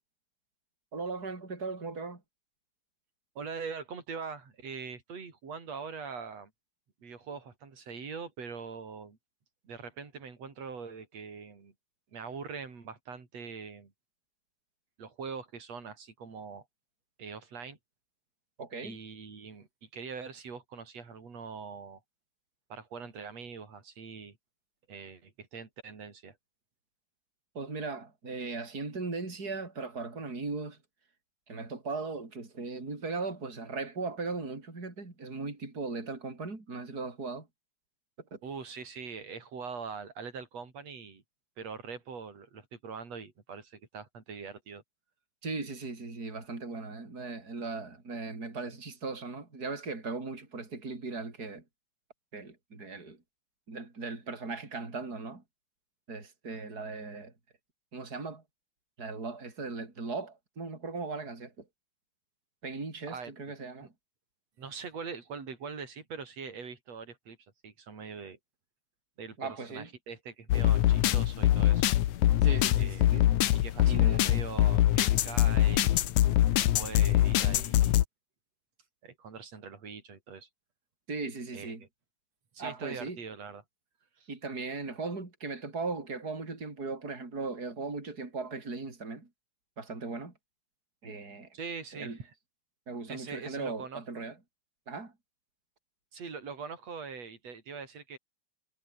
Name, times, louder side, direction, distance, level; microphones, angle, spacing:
voice 1, 0.9-2.2 18.6-19.0 27.6-30.8 31.5-37.5 38.3-38.4 45.4-51.6 52.3-53.2 53.7-55.4 56.1-57.3 57.9-58.4 59.0-61.6 62.6-63.9 69.4-69.9 72.4-73.3 73.9-74.3 81.1-81.8 82.6-83.2 84.3-89.3 89.8-90.3 91.0-91.5 91.9-92.2 92.9-94.4 94.9-95.1, right 3 dB, 30° right, 5.6 m, -38 dB
voice 2, 3.4-6.5 7.0-9.2 9.6-11.7 12.1-13.9 15.0-16.6 17.2-17.8 18.8-22.0 22.7-24.4 24.9-26.4 38.4-41.2 41.6-44.8 63.1-63.3 63.8-63.9 64.6-67.4 67.6-68.4 69.2-72.2 72.8-73.0 73.6-76.1 76.8-78.0 79.0-80.5 81.5-81.9 82.5-83.6 84.2-84.3 91.5-92.3 93.1-94.0 96.1-98.2, right 5 dB, 55° right, 5.6 m, -43 dB
sound 1, 70.5-78.0, left 13 dB, 75° left, 2.4 m, -24 dB
omnidirectional pair, 3.5 m